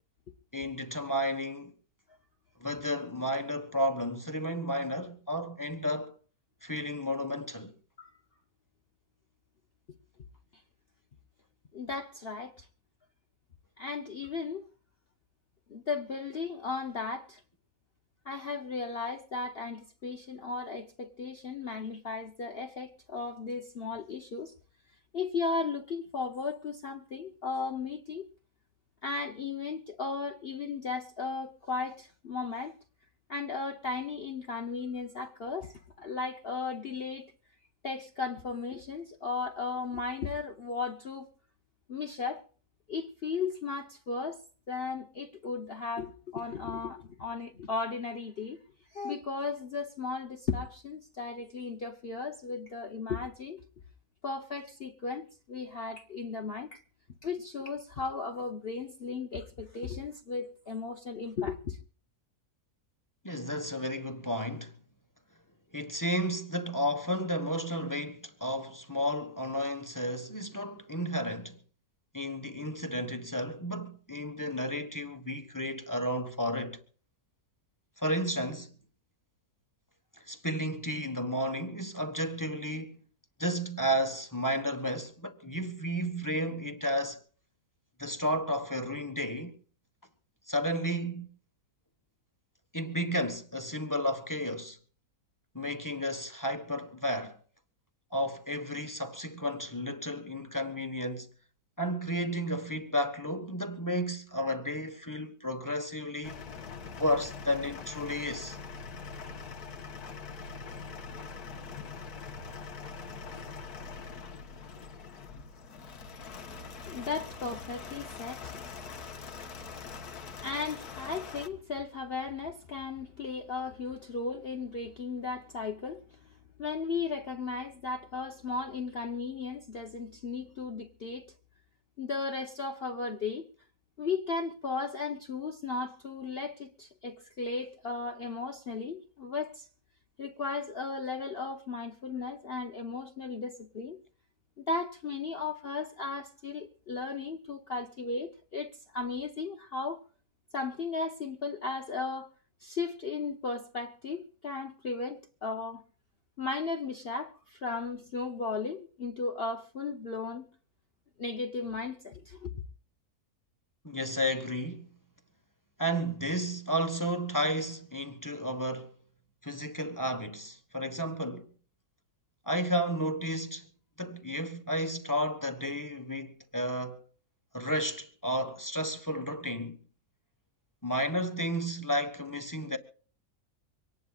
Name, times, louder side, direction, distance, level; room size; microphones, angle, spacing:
voice 1, 0.5-1.7 2.6-6.2 6.6-7.7 63.2-64.7 65.7-71.6 72.1-76.8 78.0-78.8 80.2-83.0 83.4-87.2 88.0-89.6 90.5-91.3 92.7-94.8 95.5-97.4 98.1-101.3 101.8-106.4 107.0-108.6 163.8-164.9 165.8-168.9 169.4-171.5 172.5-173.7 174.0-177.0 177.5-179.8 180.8-182.8, equal, 15° left, 1.1 m, -32 dB
voice 2, 11.7-12.7 13.8-14.7 15.7-17.4 18.2-24.5 25.1-28.2 29.0-32.7 33.3-37.3 37.8-41.3 41.9-42.4 42.9-44.4 44.7-48.6 48.9-53.6 54.2-56.8 57.2-61.8 116.7-119.4 120.4-126.3 126.6-131.3 132.0-133.5 134.0-139.7 140.2-144.0 144.6-150.0 150.5-152.3 152.6-155.8 156.4-160.5 161.2-162.5, left 4 dB, 45° left, 1.0 m, -36 dB
sound 1, 106.2-121.5, left 5 dB, 85° left, 1.8 m, -43 dB
24.5 x 18.5 x 2.4 m
omnidirectional pair, 1.6 m